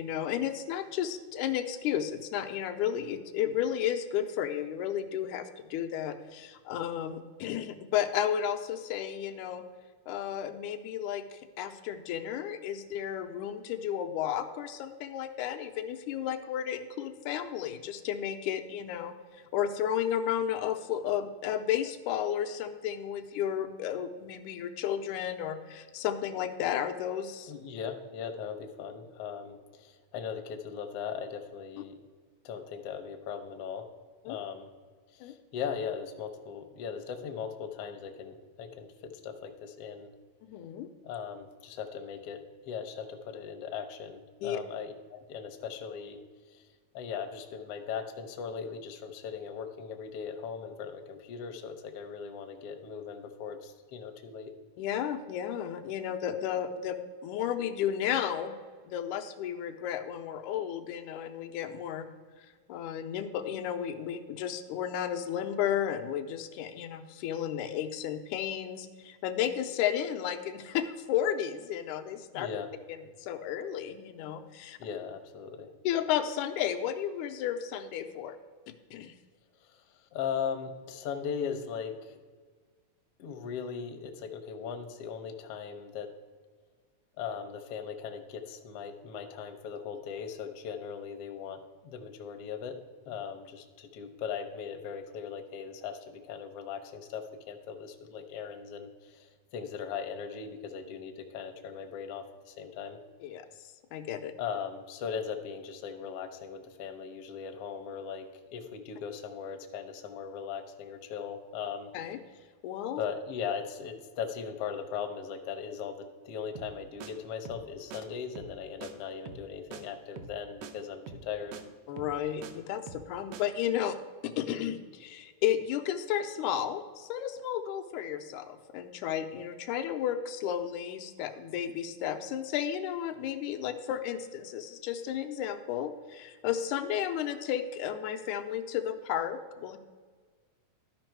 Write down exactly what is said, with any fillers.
You know, and it's not just an excuse. It's not, you know, really, it, it really is good for you. You really do have to do that. Um, but I would also say, you know, uh, maybe like after dinner, is there room to do a walk or something like that? Even if you like were to include family, just to make it, you know, or throwing around a, fo- a, a baseball or something with your uh, maybe your children or something like that. Are those? Yeah, yeah, that would be fun. Um, I know the kids would love that. I definitely don't think that would be a problem at all. Um, Okay. yeah, yeah, there's multiple, yeah, there's definitely multiple times I can I can fit stuff like this in. Mhm. Um, just have to make it, yeah, just have to put it into action. Yeah. Um, I and especially, uh, yeah, I've just been my back's been sore lately just from sitting and working every day at home in front of a computer. So it's like I really want to get moving before it's you know too late. Yeah, yeah. You know, the the the more we do now, the less we regret when we're old, you know, and we get more uh nimble, you know, we we just we're not as limber and we just can't, you know, feeling the aches and pains. And they can set in like in their forties, you know, they start Yeah, taking so early, you know. yeah, absolutely. You about Sunday. What do you reserve Sunday for? Um, Sunday is like really, it's like okay, one, it's the only time that um, the family kind of gets my my time for the whole day. So generally, they want the majority of it, um, just to do. But I've made it very clear, like, hey, this has to be kind of relaxing stuff. We can't fill this with like errands and things that are high energy because I do need to kind of turn my brain off at the same time. Yes, I get it. Um, so it ends up being just like relaxing with the family, usually at home, or like if we do go somewhere, it's kind of somewhere relaxing or chill. Um, Okay. Well, but yeah, it's it's that's even part of the problem is like that is all the the only time I do get to myself is Sundays, and then I end up not even doing anything active then because I'm too tired. right, that's the problem. But you know, it you can start small. Set a small goal for yourself and try, you know, try to work slowly, step baby steps and say, you know what, maybe like for instance, this is just an example. A Sunday I'm going to take uh, my family to the park. We'll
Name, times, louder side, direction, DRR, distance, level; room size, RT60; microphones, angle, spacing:
voice 1, 0.0-9.7 10.1-19.1 19.5-27.5 34.3-34.4 35.2-35.3 40.5-40.9 44.4-44.6 54.8-58.5 58.9-62.1 62.7-72.5 73.2-74.8 75.8-78.4 78.9-79.1 103.2-103.5 103.9-104.3 111.9-112.2 112.6-113.0 121.9-124.0 124.2-139.8, left 10 dB, 90° left, 7 dB, 2.0 m, -33 dB
voice 2, 27.5-32.0 32.4-33.9 34.3-34.7 35.1-40.1 41.0-46.2 46.5-46.6 46.9-54.5 72.3-72.7 74.8-75.7 79.6-79.8 80.1-82.2 83.2-86.1 87.2-92.8 93.1-103.0 104.4-111.9 113.0-121.6, left 7 dB, 70° left, 6 dB, 1.4 m, -39 dB
sound 1, 116.6-116.8 117.0-117.1 117.5-117.7 117.9-118.0 118.4-118.6 118.8-118.9 119.3-119.5 119.7-119.8 120.2-120.4 120.6-120.7 121.1-121.3 121.5-121.6 122.0-122.5 122.9-123.1 123.3-123.4, right 6 dB, 75° right, 1.5 m, -44 dB
12.0 x 5.3 x 4.5 m, 1.5 s
omnidirectional pair, 3.4 m